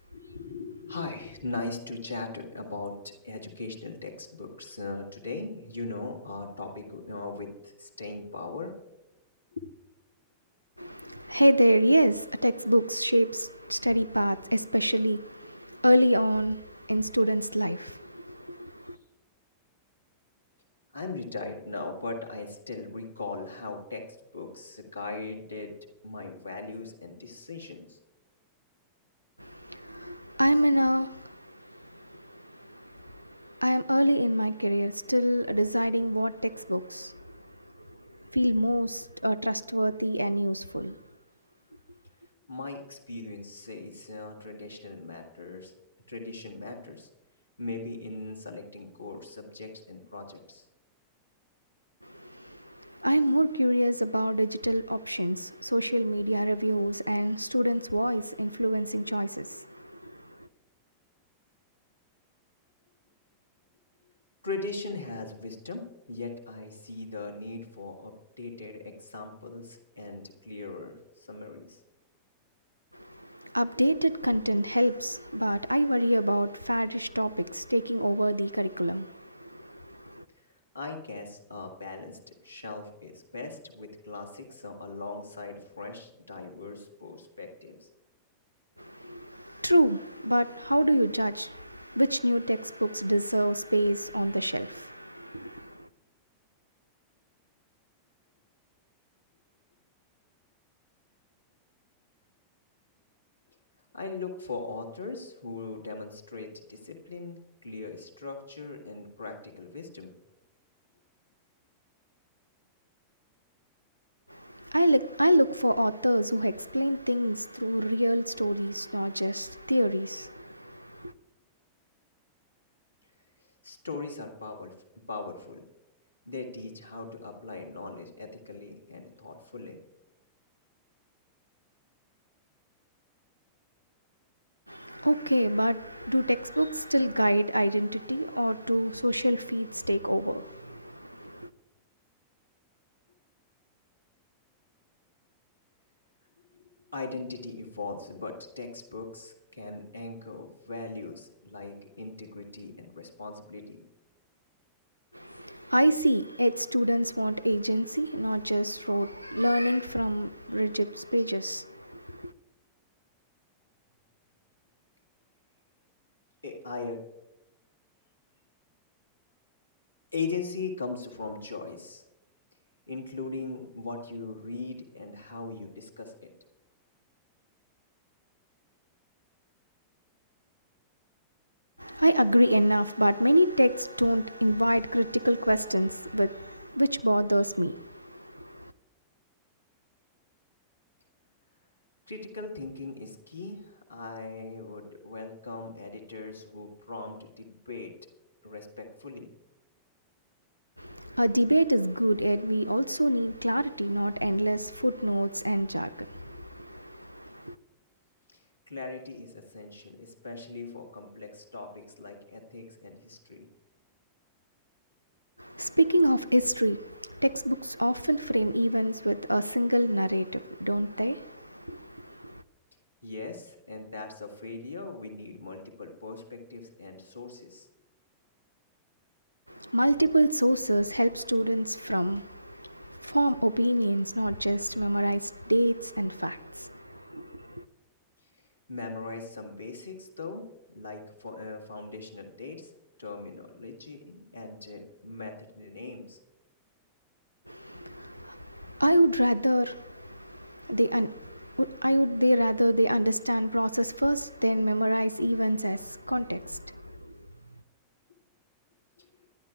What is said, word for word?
Hi, nice to chat about educational textbooks uh, today. You know, our topic uh, with staying power. Hey there, yes, textbooks shapes study paths, especially early on in students' life. I'm retired now, but I still recall how textbooks guided my values and decisions. I'm in a I am early in my career, still deciding what textbooks feel most uh, trustworthy and useful. My experience says uh, traditional matters, tradition matters, maybe in selecting core subjects and projects. I'm more curious about digital options, social media reviews, and students' voice influencing choices. Tradition has wisdom, yet I see the need for updated examples and clearer summaries. Updated content helps, but I worry about faddish topics taking over the curriculum. I guess a balanced shelf is best with classics alongside fresh, diverse perspectives. True, but how do you judge which new textbooks deserve space on the shelf? I look for authors who demonstrate discipline, clear structure, and practical wisdom. I look, I look for authors who explain things through real stories, not just theories. Stories are power- powerful. They teach how to apply knowledge ethically and thoughtfully. Okay, but do textbooks still guide identity or do social feeds take over? Identity evolves, but textbooks can anchor values like integrity and responsibility. I see its students want agency, not just rote learning from rigid pages. A- I- Agency comes from choice, including what you read and how you discuss it. I agree enough, but many texts don't invite critical questions, with, which bothers me. Critical thinking is key. I would welcome editors who prompt debate respectfully. A debate is good, yet we also need clarity, not endless footnotes and jargon. Clarity is essential, especially for complex topics like ethics and history. Speaking of history, textbooks often frame events with a single narrative, don't they? Yes, and that's a failure. We need multiple perspectives and sources. Multiple sources help students from form opinions, not just memorize dates and facts. Memorize some basics though, like fo- uh, foundational dates, terminology, and uh, method names. I would rather they un- would- I would they rather they understand process first, then memorize events as context.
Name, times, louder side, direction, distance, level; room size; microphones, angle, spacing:
voice 1, 0.1-8.7 9.5-9.6 10.9-11.3 20.9-24.0 24.3-25.7 26.0-28.0 42.5-45.7 46.1-47.1 47.6-50.6 64.4-71.8 80.7-87.9 103.9-110.1 123.6-124.7 125.1-125.6 126.2-129.8 146.5-146.6 146.9-153.8 166.4-167.0 170.1-172.0 172.9-176.3 192.1-197.9 198.4-199.3 208.3-208.4 208.7-213.5 223.0-227.7 238.7-242.7 243.0-246.2 259.0-259.1, left 3 dB, 85° left, 1.7 m, -39 dB
voice 2, 10.8-19.0 29.4-31.4 32.1-32.4 32.7-37.1 38.3-41.0 52.1-52.5 52.9-60.1 73.0-73.1 73.5-80.2 88.8-95.9 114.3-121.1 134.7-141.5 155.1-162.3 181.8-188.7 200.8-207.5 215.4-222.4 229.5-237.6 247.5-257.1, equal, 90° right, 0.4 m, -26 dB
26.0 x 10.5 x 2.4 m
figure-of-eight pair, 90°, 0 cm